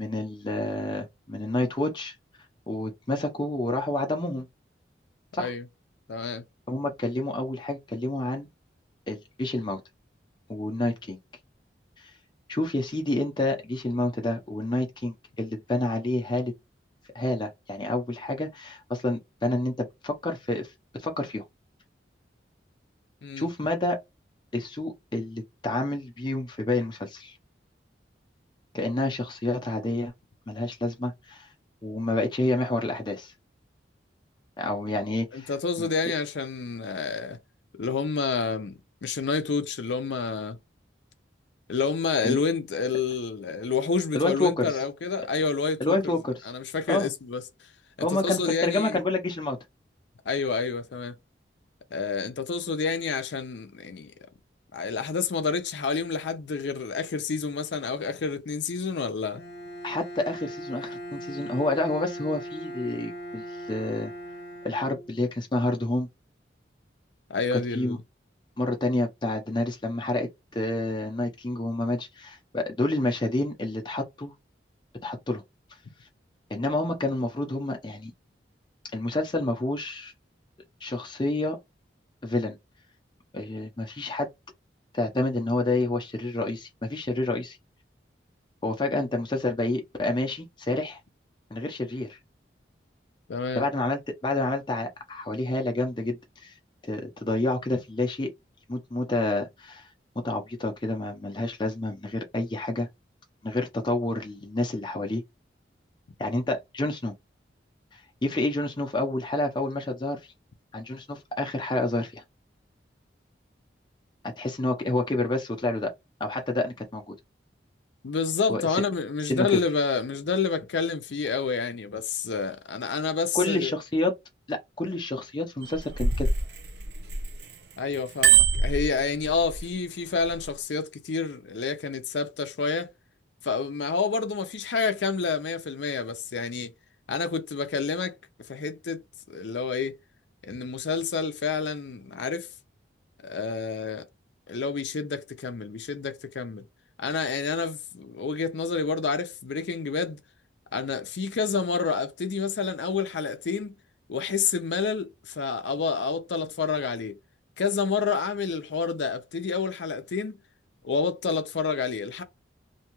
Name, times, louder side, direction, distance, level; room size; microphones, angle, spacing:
voice 1, 0.0-2.1 2.7-4.5 5.3-5.5 6.7-8.5 9.1-9.8 10.5-11.2 12.0-12.1 12.5-16.5 17.1-20.7 21.0-21.4 23.4-24.0 24.5-27.3 28.7-30.1 30.5-31.5 31.8-33.3 34.6-35.5 35.8-35.9 42.2-42.4 44.1-44.8 45.8-46.4 46.9-47.1 48.0-49.6 59.8-64.1 64.6-66.1 67.5-68.0 68.6-74.3 75.0-75.4 76.5-78.1 78.9-80.1 80.8-81.6 82.2-82.6 83.3-84.3 84.9-87.6 88.6-91.0 91.5-92.2 93.6-96.5 96.9-98.3 98.7-99.9 100.2-102.9 103.4-105.2 106.2-107.1 107.9-110.2 110.7-112.2 114.2-115.9 116.2-117.2 118.5-118.6 119.3-119.6 123.3-124.1 124.5-126.3, left 2 dB, 25° left, 0.5 m, -29 dB
voice 2, 5.3-5.6 6.1-6.4 23.2-23.5 35.3-37.4 37.8-38.7 39.0-40.6 41.7-46.2 46.5-47.4 48.0-49.0 50.3-51.1 51.9-54.1 54.7-59.4 67.3-68.0 93.3-93.7 118.0-123.7 127.8-132.9 133.4-136.7 137.1-138.2 138.5-139.0 139.3-139.9 140.4-142.5 143.2-144.1 144.5-146.6 147.0-150.2 150.7-153.7 154.1-157.2 157.6-160.4 160.8-162.2, left 5 dB, 75° left, 0.5 m, -29 dB
Bowed string instrument, 59.3-65.5, equal, 55° left, 0.8 m, -39 dB
Bicycle bell, 125.6-127.5 127.9-129.6 130.2-130.4, right 7 dB, 65° right, 0.5 m, -23 dB
2.6 x 2.3 x 2.9 m
head